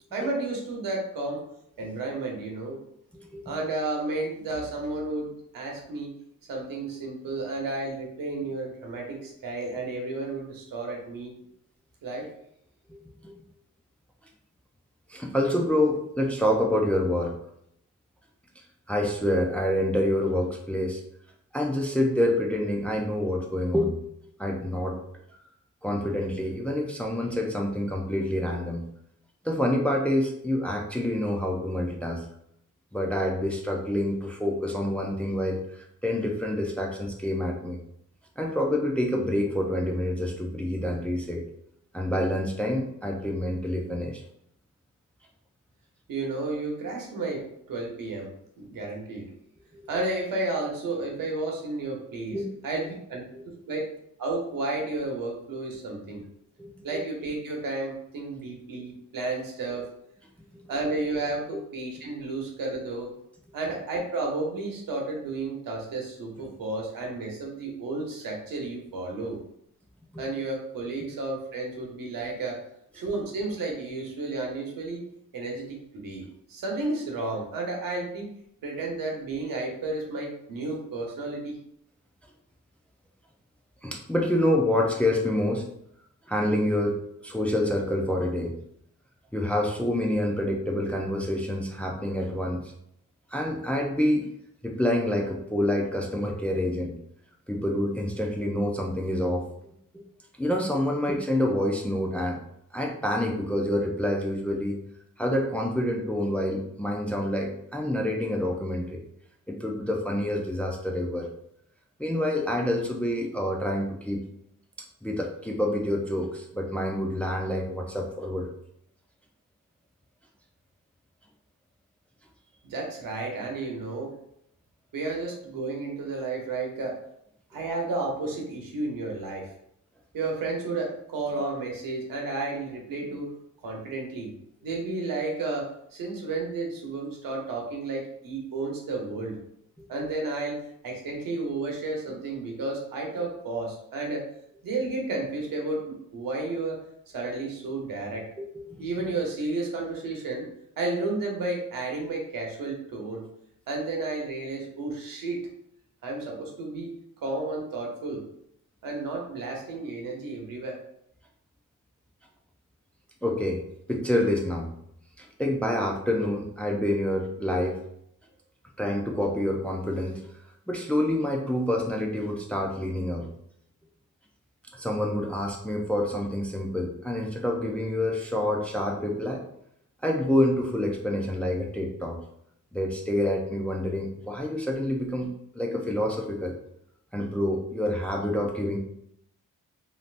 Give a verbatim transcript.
I'm not used to that calm environment, you know. And uh, meant uh, someone would ask me something simple, and I'll reply in your dramatic style, and everyone would stare at me like, Also, bro, let's talk about your work. I swear I'd enter your workplace and just sit there pretending I know what's going on. I'd nod confidently, even if someone said something completely random. The funny part is, you actually know how to multitask, but I'd be struggling to focus on one thing while ten different distractions came at me. I'd probably take a break for twenty minutes just to breathe and reset, and by lunchtime, I'd be mentally finished. you know, you crashed my twelve p m, guaranteed. And if I also, if I was in your place, I'll be confused by how quiet your workflow is something. Like you take your time, think deeply, plan stuff, and you have to patient lose though. And I probably started doing tasks super fast and mess up the old structure you follow. And your colleagues or friends would be like, uh, Shubham seems like usually unusually energetic today. Something is wrong, and I'll be pretend that being hyper is my new personality. But you know what scares me most? Handling your social circle for a day. You have so many unpredictable conversations happening at once. And I'd be replying like a polite customer care agent. People would instantly know something is off. You know, someone might send a voice note and I'd panic because your replies usually have that confident tone while mine sound like I'm narrating a documentary. It would be the funniest disaster ever. Meanwhile, I'd also be uh, trying to keep with keep up with your jokes, but mine would land like WhatsApp forward. That's right, and you know, we are just going into the life like uh, I have the opposite issue in your life. Your friends would uh, call or message, and I'll reply to confidently. They'll be like, uh, since when did Subham start talking like he owns the world? And then I'll accidentally overshare something because I talk fast, and uh, they'll get confused about why you're suddenly so direct. Even your serious conversation, I'll ruin them by adding my casual tone, and then I'll realize, oh shit, I'm supposed to be calm and thoughtful and not blasting energy everywhere. Okay, picture this now. Like by afternoon, I'd be in your life trying to copy your confidence, but slowly my true personality would start leaning up. Someone would ask me for something simple, and instead of giving you a short, sharp reply, I'd go into full explanation like a TED talk. They'd stare at me wondering why you suddenly become like a philosophical. And bro, your habit of giving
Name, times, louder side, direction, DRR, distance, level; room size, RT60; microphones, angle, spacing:
voice 1, 0.1-1.4 1.8-2.8 3.4-6.1 6.5-11.3 12.0-12.3 46.1-48.3 48.6-49.3 49.9-52.4 52.6-53.2 53.7-53.8 54.2-56.2 56.8-59.9 60.7-63.1 63.5-69.4 70.2-72.6 72.9-75.0 75.3-78.2 78.6-81.6 122.6-124.1 124.9-127.0 127.5-129.5 130.1-133.3 133.6-134.3 134.6-139.4 139.9-140.6 140.8-144.3 144.6-146.8 147.1-148.3 148.8-150.5 150.8-153.2 153.7-155.4 156.0-156.9 157.2-158.2 158.8-160.8, right 3 dB, 85° right, 0 dB, 0.9 m, -32 dB
voice 2, 3.1-3.6 12.9-13.0 13.2-13.3 15.1-17.3 18.9-21.0 21.5-24.0 24.4-25.0 25.8-28.9 29.4-32.3 32.9-35.6 36.0-37.8 38.4-41.4 41.9-44.2 49.9-50.0 52.3-52.5 53.3-53.4 56.6-57.0 60.6-60.7 70.1-70.2 83.8-85.7 86.3-88.5 89.3-92.7 93.3-94.3 94.6-97.0 97.5-100.0 100.4-102.4 102.7-104.8 105.2-109.0 109.5-111.3 112.0-114.2 115.0-118.5 148.5-148.9 163.2-163.6 163.9-164.7 165.2-167.8 168.8-170.3 170.7-173.3 174.7-179.4 180.0-182.2 182.7-186.6 187.1-188.8, left 1 dB, 5° left, 1 dB, 0.3 m, -27 dB
3.3 x 2.7 x 2.5 m, 0.73 s
cardioid pair, 120°, 33 cm